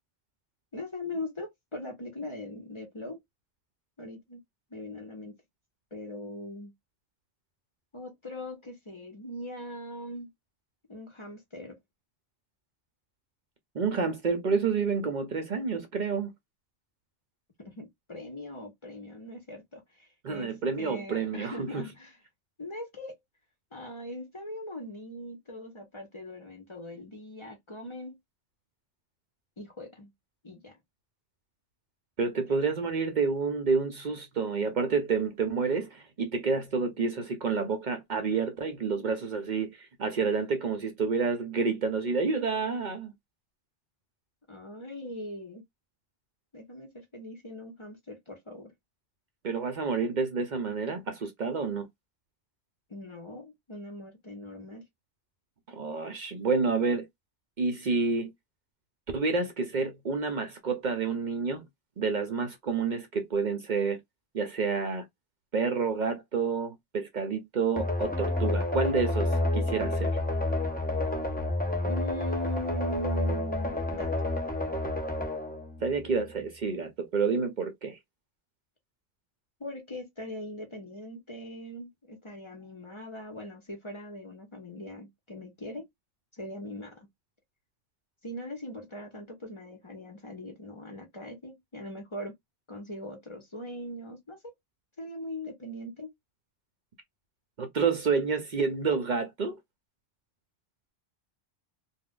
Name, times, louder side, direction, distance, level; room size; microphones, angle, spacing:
voice 1, 0.7-3.2 4.0-4.4 4.7-5.3 5.9-6.7 7.9-10.3 10.9-11.8 17.6-20.5 20.8-22.2 22.6-23.2 23.7-28.2 29.6-30.1 30.4-30.8 44.5-45.6 46.5-48.7 52.9-54.8 71.9-74.1 79.6-85.9 86.3-87.1 88.2-92.3 92.7-94.5 95.0-96.1, left 1 dB, 30° left, 0.8 m, -41 dB
voice 2, 13.7-16.3 20.2-21.8 32.2-43.1 49.4-51.9 55.7-57.1 57.6-58.3 59.1-61.6 62.0-64.0 64.3-65.0 65.5-70.2 75.8-78.0 97.6-99.6, right 4 dB, 55° right, 0.7 m, -29 dB
sound 1, 67.8-76.4, left 2 dB, 15° left, 0.3 m, -29 dB
2.4 x 2.2 x 3.6 m
omnidirectional pair, 1.0 m